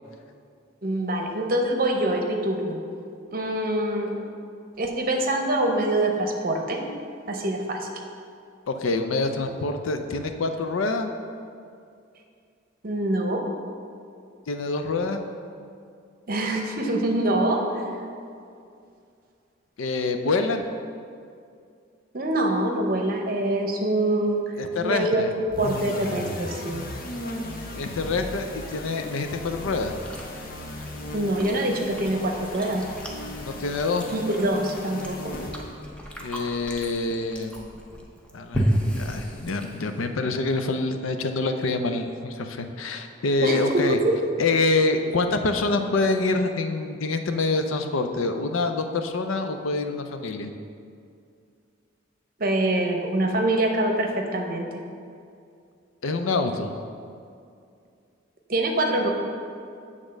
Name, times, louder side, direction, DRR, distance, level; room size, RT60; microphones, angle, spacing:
voice 1, 0.8-2.8 3.3-4.1 4.8-6.8 7.3-7.9 12.8-13.4 16.3-17.6 22.1-24.4 24.8-25.2 25.6-26.8 31.1-32.8 34.1-35.3 43.4-44.1 52.4-54.7 58.5-59.1, right 1 dB, 45° right, 2 dB, 0.8 m, -24 dB
voice 2, 8.7-11.1 14.5-15.2 19.8-20.6 24.6-25.3 27.8-30.0 33.4-34.1 36.2-37.9 38.3-44.0 44.4-50.5 56.0-56.7, left 3 dB, 85° left, 7 dB, 0.5 m, -26 dB
sound 1, 25.5-35.9, left 1 dB, 45° left, 0.7 m, -37 dB
Chewing mastication, 29.9-40.1, equal, 5° left, 0.7 m, -33 dB
8.1 x 3.7 x 6.4 m, 2.4 s
head